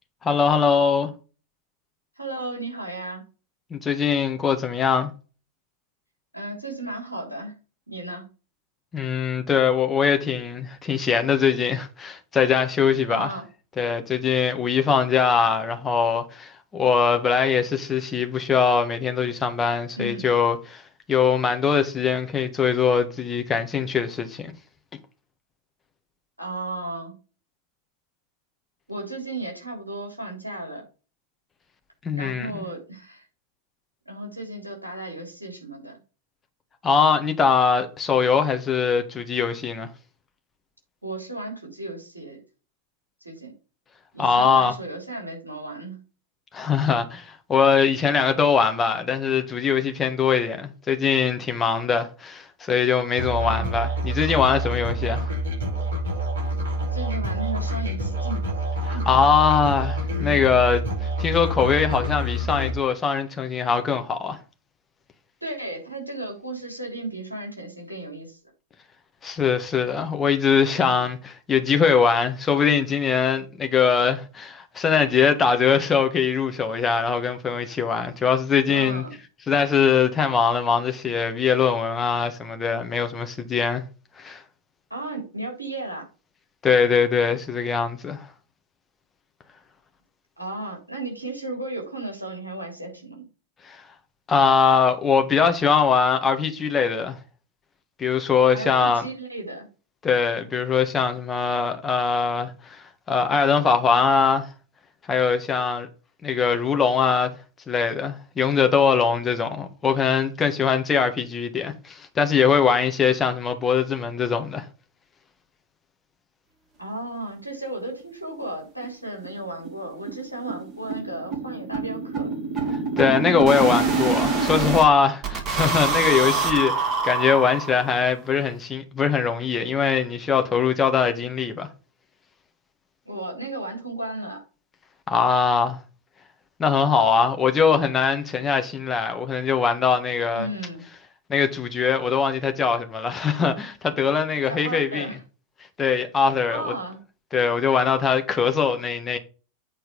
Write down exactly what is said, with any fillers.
h e l l o h e l l o Hello，你好呀。你最近过得怎么样？嗯、最近蛮好的，你呢？嗯，对，我我也挺挺闲的，最近在家休息吧。啊，对，最近五一放假，然后我本来也是实习，不需要每天都去上班，所以嗯，就有蛮多的时间可以做一做自己感兴趣的事情。哦，我最近也差不多放假了，然嗯，后，然后最近就打打游戏什么的。啊，你打手游还是主机游戏呢？我是玩主机游戏，最近以前玩手啊，游，现在没怎么玩了。哈哈，我以前两个都玩吧，但是主机游戏偏多一点。最近挺忙的，所以就没怎么玩吧。你最近玩了什么游戏啊？最近玩那个双影奇境，啊，那个听说口碑好像比上一座双人成行还要更好啊。对，它这个故事设定比双人成行更有意思。是是的，我一直想有机会玩，说不定今年那个圣诞节打折的时候可以入手一下，然后跟朋友一起玩。主要是最近嗯，实在是太忙了，忙着写毕业论文啊什么的，没有什么时间。哦，你要毕业了。对对对，是这个样子。哦，那你平时如果有空的时候，你还玩些什么呢？啊、我比较喜欢玩 R P G 类的，比如说 R P G 像，类的。对，比如说像什么呃呃《艾尔登法环》啊，还有像那个如龙啊之类的，《勇者斗恶龙》这种，我可能更喜欢 J R P G 一点，但是也会玩一些像什么《博德之门》这种的。哦，这些我都听说过，但是没有玩过。我之前玩过那个《荒野大镖客》。对，那个我也玩过，说实话，那个游戏感觉玩起来还不是很新，不是很容易，因为你需要投入较大的精力吧。我那个玩通关了。啊，那很好啊，我就很难沉下心来，我可能就玩到那个嗯，那个主角，我都忘记他叫什么了，他得了那个叫 黑肺病，Arthur。对，Arthur，我哦，对我就玩到他咳嗽那那。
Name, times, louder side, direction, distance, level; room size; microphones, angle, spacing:
voice 1, 0.2-1.1 3.7-5.1 8.9-13.3 13.8-20.8 21.1-24.5 32.0-32.6 36.8-39.9 44.2-44.7 46.5-55.3 58.8-60.8 61.2-64.4 69.2-79.0 79.5-83.8 84.2-84.4 86.6-88.3 93.6-93.8 94.3-97.2 98.0-99.0 100.0-104.5 105.1-105.9 106.2-107.3 107.7-114.7 123.0-131.7 135.1-135.8 136.6-140.5 141.3-145.1 145.8-146.7 147.3-149.2, left 6 dB, 20° left, 1.6 m, -22 dB
voice 2, 2.2-3.3 6.3-7.5 7.9-8.3 13.1-13.5 20.0-20.3 26.4-27.2 28.9-30.8 32.2-33.3 34.1-35.9 41.0-42.4 43.2-43.5 44.1-46.0 53.4-53.7 56.9-58.5 58.9-59.1 65.4-68.4 70.7-71.0 78.7-79.1 84.9-86.1 90.4-93.3 98.5-99.7 116.8-122.3 133.1-134.4 140.3-140.8 144.5-145.2 146.5-147.0, right 2 dB, 85° right, 3.6 m, -34 dB
Musical instrument, 53.2-62.8, equal, 65° right, 5.0 m, -27 dB
sound 1, 118.0-118.1 118.4-118.5 118.8-118.9 119.2-119.4 119.6-124.9 125.2-128.0, right 4 dB, 35° right, 2.8 m, -25 dB
8.6 x 4.4 x 5.4 m
figure-of-eight pair, 90°, 0 cm